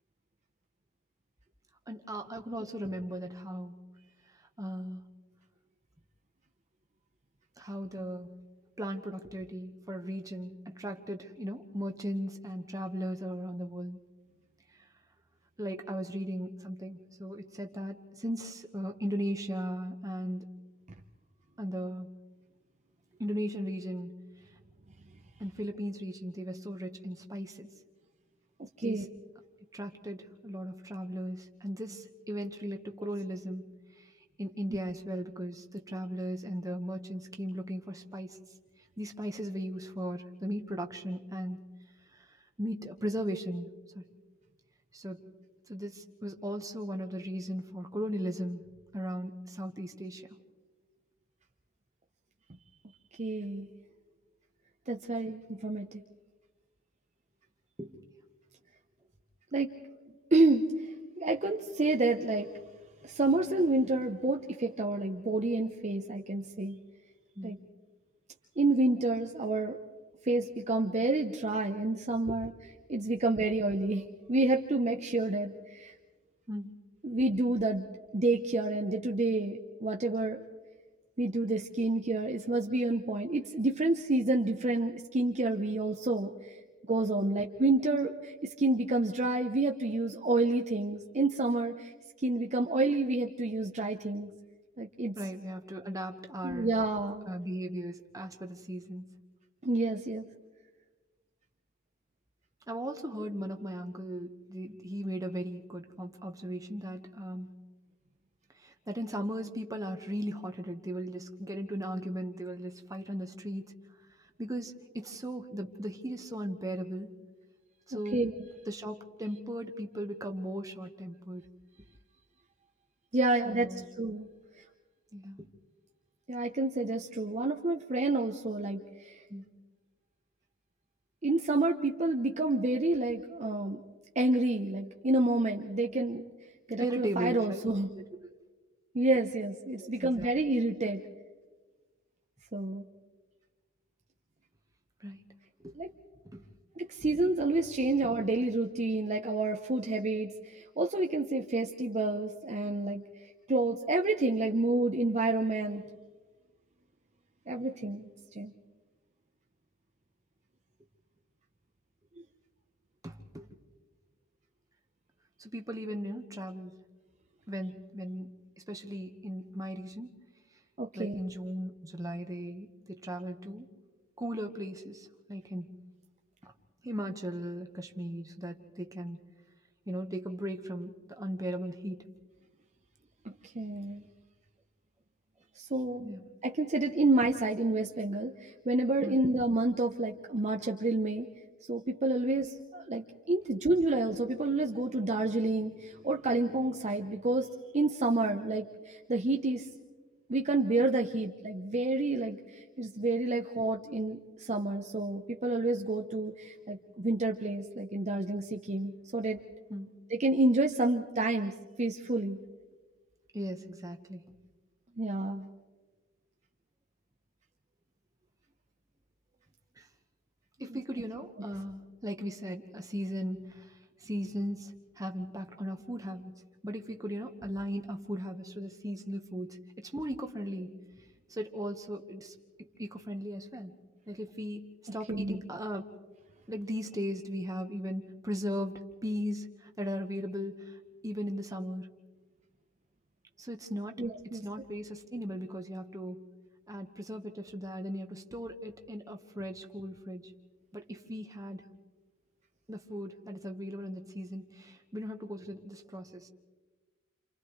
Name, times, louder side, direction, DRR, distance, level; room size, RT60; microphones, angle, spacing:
voice 1, 1.9-3.8 4.6-5.0 7.6-8.3 8.8-14.0 15.6-20.4 21.6-22.1 23.2-24.1 25.4-27.7 28.8-29.1 29.7-33.8 34.4-38.4 39.0-41.6 42.1-42.2 42.6-43.7 43.9-44.0 44.9-45.2 45.7-48.6 48.9-50.2 57.8-58.0 67.4-67.6 72.3-72.4 76.5-76.7 87.2-87.3 95.1-96.7 97.3-99.1 102.7-107.5 108.6-113.7 114.4-117.1 117.9-118.2 118.7-121.5 123.4-123.9 125.1-125.5 129.3-129.5 136.8-137.6 138.1-138.3 139.8-140.3 145.0-145.2 145.6-145.8 146.3-146.4 163.0-163.5 165.4-166.8 167.5-168.4 168.7-170.1 170.9-173.7 174.2-175.7 176.4-176.5 176.8-179.2 179.9-182.1 186.0-186.3 189.0-189.2 209.7-209.9 213.3-214.2 219.8-219.9 220.6-223.7 224.0-226.3 226.6-230.7 231.3-232.3 232.8-233.8 234.1-234.6 234.9-235.8 236.5-240.8 241.0-241.9 243.4-244.0 244.2-246.2 246.7-250.2 250.7-251.7 252.7-256.3, equal, 15° right, 4 dB, 1.3 m, -37 dB
voice 2, 53.2-53.7 54.9-55.9 59.5-59.7 60.3-60.6 61.2-62.5 63.0-66.8 67.4-67.6 68.6-69.8 70.2-72.5 72.9-75.9 77.0-77.9 78.1-80.4 81.2-86.6 86.9-91.9 92.2-94.3 94.8-95.2 96.4-97.3 99.6-100.3 118.1-118.3 123.1-124.3 126.3-129.2 131.2-133.8 134.2-136.2 136.7-137.9 138.9-141.0 142.5-142.9 145.8-145.9 146.8-153.0 153.5-155.8 157.5-158.1 158.3-158.5 170.8-171.2 183.2-184.0 185.6-186.1 186.4-191.3 191.7-197.5 197.7-199.7 200.3-209.4 210.1-211.5 211.8-212.4 215.0-215.5 235.1-235.4 244.0-244.4, right 2 dB, 35° right, 3 dB, 0.8 m, -29 dB
30.0 x 27.5 x 3.2 m, 1.3 s
head